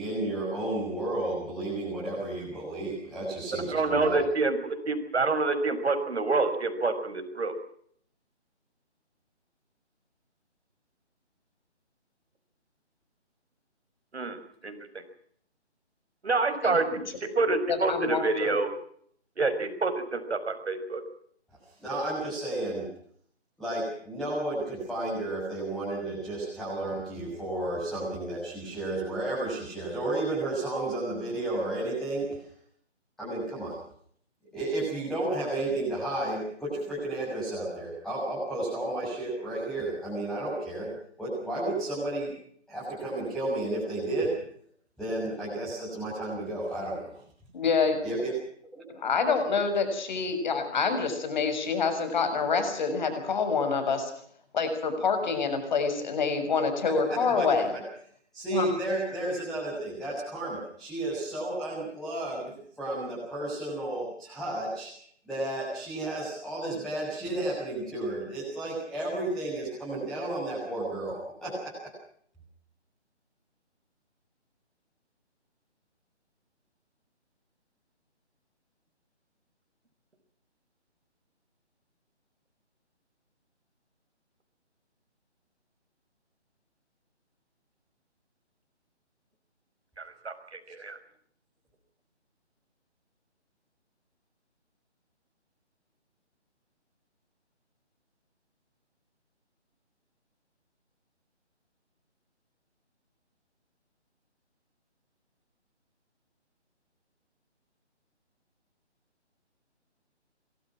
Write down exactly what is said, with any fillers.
in your own world, believing whatever you believe. That just seems I don't know that she, she, I don't know that she unplugged from the world. She unplugged from this room. Hmm, interesting. No, I saw her. She, she, put a, she posted a video. Yeah, she posted some stuff on Facebook. No, I'm just saying, like, no one could find her if they wanted to just tell her Q for something that she shares, wherever she shares, or even her songs on the video or anything. I mean, come on. If you don't have anything to hide, put your freaking address out there. I'll, I'll post all my shit right here. I mean, I don't care. What, why would somebody have to come and kill me? And if they did, then I guess that's my time to go. I don't know. Yeah. If, if, I don't know that she, I, I'm just amazed she hasn't gotten arrested and had to call one of us, like for parking in a place and they want to tow her car away. See, there, there's another thing. That's karma. She is so unplugged from the personal touch that she has all this bad shit happening to her. It's like everything is coming down on that poor girl.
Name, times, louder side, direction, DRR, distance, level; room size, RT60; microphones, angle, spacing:
voice 1, 0.0-4.3 21.8-22.9 23.6-32.4 33.2-33.7 34.5-40.9 41.2-42.3 42.7-44.3 45.0-47.1 48.0-48.3 48.8-48.9 56.8-57.8 58.3-64.9 65.3-71.7, right 2 dB, ahead, -7 dB, 7.1 m, -32 dB
voice 2, 3.7-7.5 14.1-14.4 14.6-14.7 16.2-16.8 17.2-18.7 19.4-21.0 90.0-91.0, right 3 dB, 65° right, 9 dB, 6.2 m, -27 dB
voice 3, 16.6-17.0 17.7-18.6 47.5-48.0 48.9-54.1 54.5-57.7 58.5-58.7, left 5 dB, 40° left, 9 dB, 6.6 m, -27 dB
24.5 x 23.0 x 6.2 m, 0.63 s
figure-of-eight pair, 150°, 35 cm